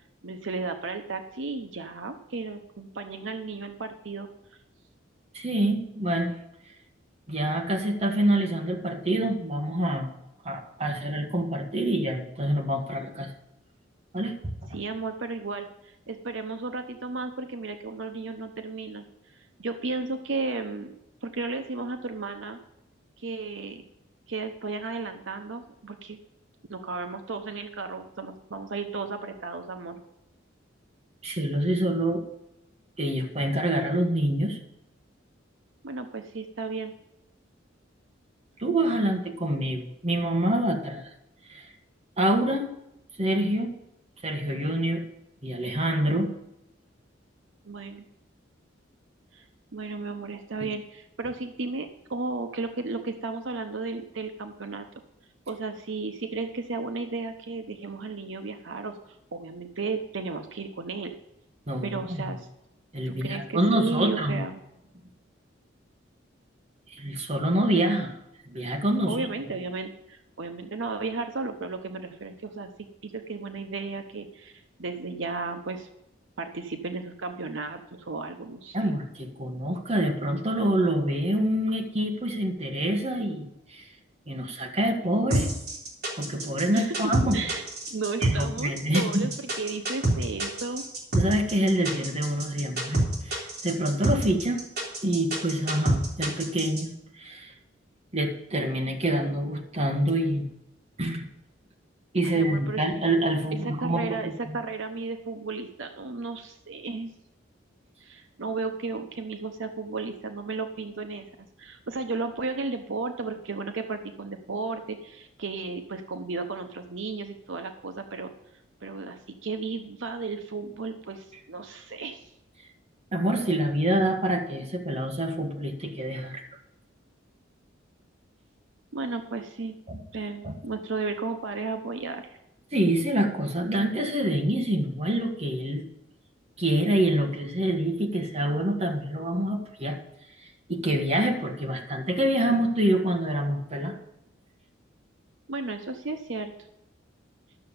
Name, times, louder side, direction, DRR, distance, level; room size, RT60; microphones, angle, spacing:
voice 1, 0.2-4.3 14.7-19.0 19.6-20.9 21.2-22.6 23.2-23.8 24.3-26.2 26.7-30.0 35.8-36.9 47.6-48.1 49.3-49.4 49.7-54.9 55.5-59.0 59.3-61.1 61.8-62.5 63.1-64.5 69.0-72.7 73.0-75.9 76.4-78.9 86.7-90.8 102.2-103.0 103.6-107.1 108.0-111.3 111.6-118.3 118.8-122.3 128.9-129.8 130.1-132.4 145.5-146.5, right 3 dB, 75° right, 7 dB, 0.9 m, -34 dB
voice 2, 5.3-6.3 7.3-10.1 10.4-13.3 14.1-14.3 31.2-32.2 33.0-34.6 38.6-41.1 41.5-41.6 42.2-42.7 43.2-43.7 44.2-45.0 45.4-46.3 61.7-62.2 62.9-64.4 66.9-68.1 68.5-69.3 78.7-83.9 84.3-85.5 86.2-87.4 88.2-89.3 91.1-94.6 95.0-96.9 97.2-97.5 98.1-100.5 101.0-101.3 102.1-104.6 123.1-126.4 129.9-130.0 130.4-130.5 132.7-135.8 136.6-140.0 140.7-143.9, right 1 dB, 35° right, 3 dB, 1.5 m, -26 dB
sound 1, 85.3-96.8, right 1 dB, 55° right, 3.4 m, -27 dB
12.0 x 6.8 x 7.0 m, 0.84 s
head